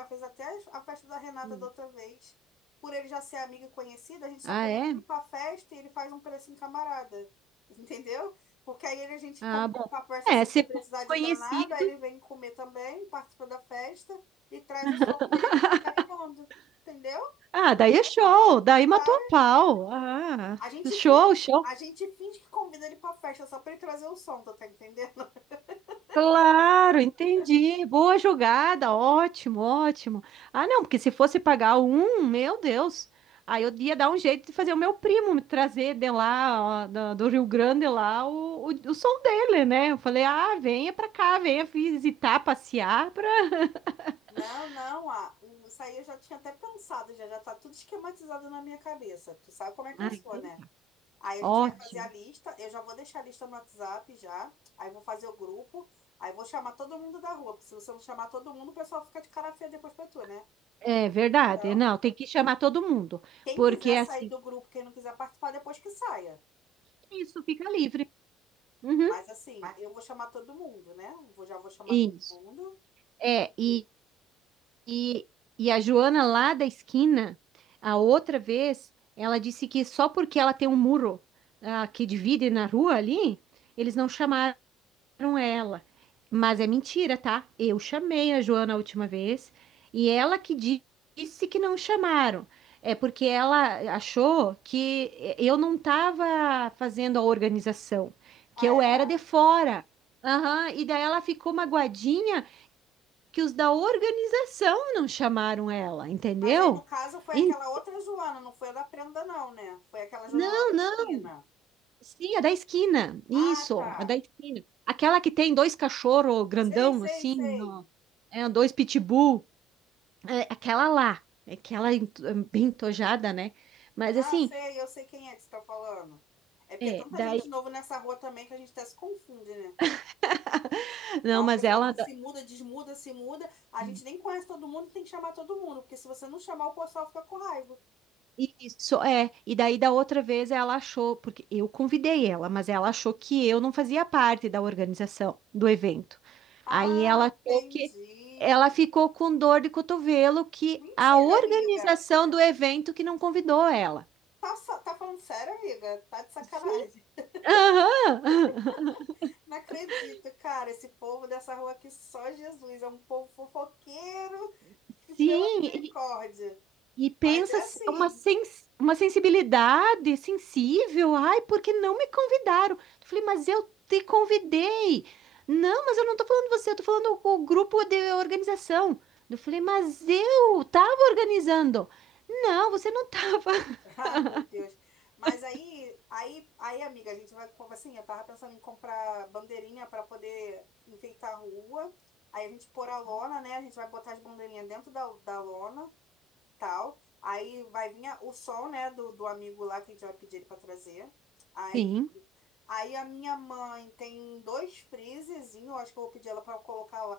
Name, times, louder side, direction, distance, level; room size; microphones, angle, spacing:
voice 1, 0.0-2.3 2.8-7.3 7.8-8.3 8.7-14.2 14.5-15.5 15.8-16.5 16.9-17.4 18.2-18.3 18.9-19.3 20.6-21.2 21.6-26.2 27.4-27.5 44.3-50.6 51.2-54.5 54.8-55.8 56.2-60.4 61.5-61.8 63.5-66.4 69.1-72.0 72.3-72.8 73.3-73.8 98.6-99.1 106.4-110.6 111.0-111.4 113.3-114.1 116.7-117.9 124.1-126.2 126.7-129.7 131.3-137.8 146.7-148.6 150.8-152.0 154.4-156.9 157.2-157.4 158.3-158.4 158.7-164.5 165.1-165.5 165.9-166.6 167.2-168.2 183.8-191.9 192.3-195.9 196.6-196.9 197.2-201.1 201.5-201.9 202.7-207.1, left 5 dB, 55° left, 2.4 m, -39 dB
voice 2, 4.5-5.0 9.4-9.9 10.3-10.5 11.1-11.9 14.8-15.8 17.5-20.6 20.8-21.6 26.2-33.0 33.5-44.5 50.0-50.1 51.4-51.7 60.8-63.2 63.6-64.1 67.1-68.0 68.8-69.1 69.6-69.7 71.9-72.3 73.2-73.8 74.9-75.2 75.6-77.4 77.8-78.8 79.2-81.2 81.6-83.4 83.8-84.5 85.2-85.8 86.3-89.4 89.9-90.8 91.2-92.4 92.8-98.1 98.6-99.8 100.2-102.5 103.3-106.8 107.3-107.5 110.3-111.3 112.2-114.6 114.9-117.8 118.3-119.4 120.2-121.2 121.5-123.5 124.0-124.5 126.8-127.4 129.8-132.1 133.8-134.0 138.4-146.0 146.7-147.9 148.4-154.0 156.6-156.8 157.4-158.9 159.2-159.3 159.9-160.2 165.2-165.6 167.0-167.5 167.9-168.5 168.8-172.8 173.1-175.0 175.5-179.0 179.3-181.9 182.3-183.8 184.0-184.4 201.7-202.1, right 10 dB, 60° right, 0.3 m, -25 dB
4.2 x 2.0 x 4.1 m
cardioid pair, 100°, 0 cm